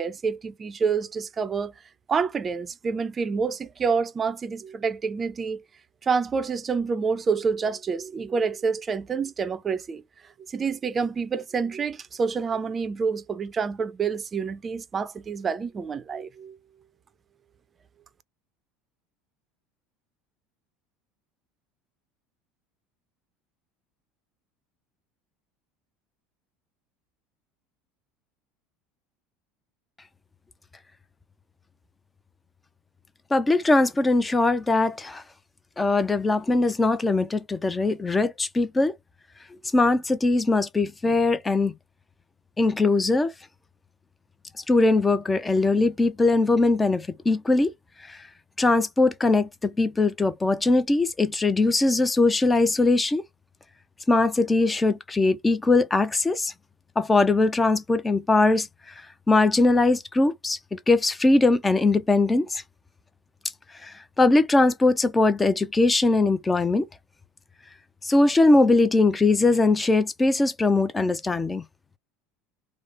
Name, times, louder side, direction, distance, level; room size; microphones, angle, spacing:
voice 1, 0.0-1.7 2.1-5.6 6.0-10.0 10.5-16.6, right 5 dB, 30° right, 0.5 m, -27 dB
voice 2, 33.3-35.2 35.8-38.9 39.7-41.7 42.6-43.3 44.6-47.7 48.1-48.2 48.6-53.2 54.1-56.5 57.0-58.7 59.3-62.6 63.8-66.9 68.0-71.6, left 2 dB, 15° left, 0.5 m, -21 dB
3.1 x 2.0 x 2.4 m
hypercardioid pair, 85°, 0 cm